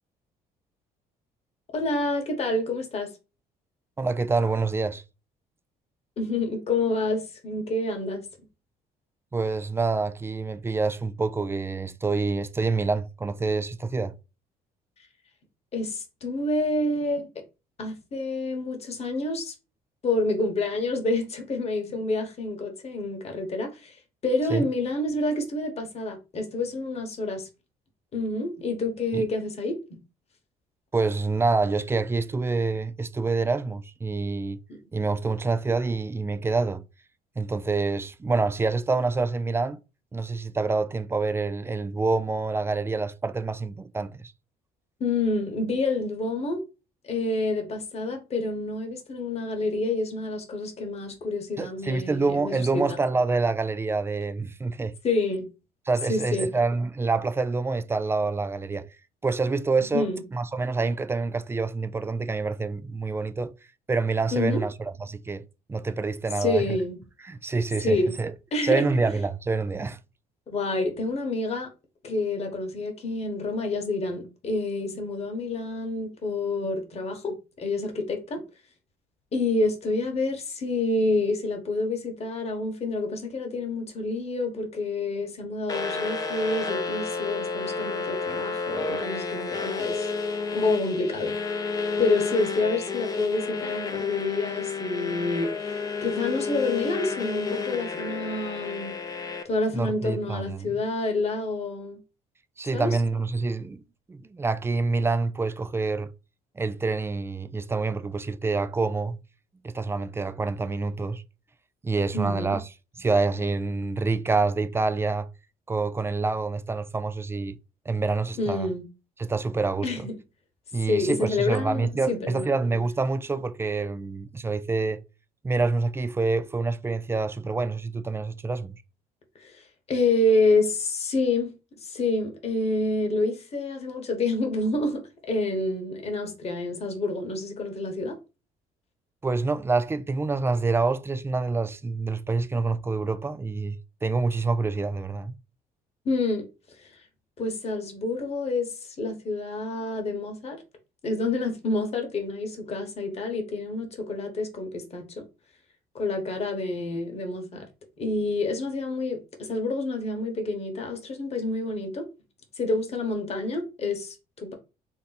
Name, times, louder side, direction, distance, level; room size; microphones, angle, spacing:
voice 1, 1.7-3.1 6.2-8.3 15.7-17.3 17.8-19.5 20.0-24.0 24.2-27.5 28.1-29.8 34.7-34.8 45.0-46.6 47.0-53.0 55.0-55.5 56.1-56.5 59.9-60.2 64.3-64.6 66.4-67.0 67.8-68.2 68.5-68.9 70.5-71.7 72.0-78.4 79.3-90.1 90.5-91.3 92.0-98.9 99.4-102.0 102.7-103.0 112.1-112.6 118.4-118.8 119.8-120.1 120.9-122.5 129.4-131.5 131.8-138.2 146.0-146.4 146.8-146.9 147.4-150.6 151.0-155.2 155.9-157.6 158.0-162.0 162.6-164.5, left 2 dB, 40° left, 1.1 m, -28 dB
voice 2, 4.0-5.0 9.3-14.2 24.5-24.7 29.1-29.2 30.9-34.6 34.9-36.8 37.4-39.8 40.1-44.3 51.6-55.0 55.9-58.9 59.2-63.5 63.9-66.8 67.2-68.3 68.6-70.0 99.7-100.7 102.6-103.8 104.1-106.1 106.6-109.2 109.6-111.2 111.8-115.3 115.7-117.6 117.9-118.7 119.2-120.1 120.7-125.0 125.4-128.8 139.2-145.4, right 3 dB, 15° right, 0.3 m, -27 dB
sound 1, 85.7-99.4, left 4 dB, 20° left, 0.6 m, -31 dB
3.3 x 2.7 x 4.0 m
cardioid pair, 110°, 17 cm